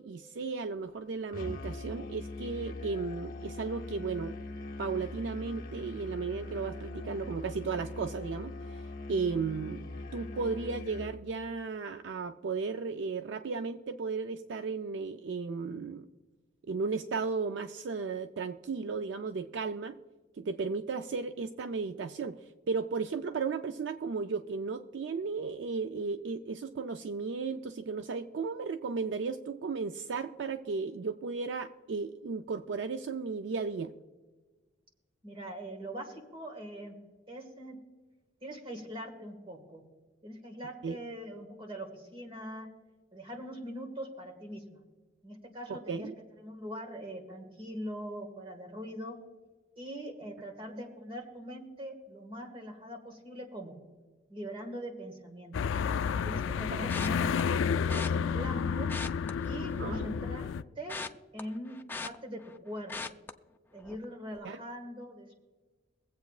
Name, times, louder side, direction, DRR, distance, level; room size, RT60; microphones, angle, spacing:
voice 1, 0.0-4.4 4.8-8.8 9.1-9.8 10.1-16.1 16.7-20.0 20.4-22.4 22.7-33.9 40.8-41.0 45.7-46.2 56.7-56.9 59.8-60.0 64.4-64.6, right 4 dB, 65° right, 9 dB, 0.4 m, -35 dB
Musical instrument, 1.3-11.3, left 2 dB, 50° left, 0.9 m, -42 dB
voice 2, 35.2-37.0 37.3-37.8 38.4-39.8 40.2-42.7 43.1-44.8 45.2-46.1 46.4-49.1 49.8-53.7 54.3-55.7 56.2-58.9 59.4-60.5 60.7-61.0 61.3-61.8 62.0-63.1 63.7-65.3, equal, 30° right, 3 dB, 1.7 m, -42 dB
sound 1, 55.5-60.6, left 6 dB, 85° left, 0.3 m, -30 dB
sound 2, 56.9-57.4 57.9-58.1 58.8-60.0 60.4-62.6 62.9-63.3 63.8-64.0 64.3-64.4, left 4 dB, 10° left, 0.4 m, -40 dB
23.0 x 8.0 x 2.4 m, 1.3 s
head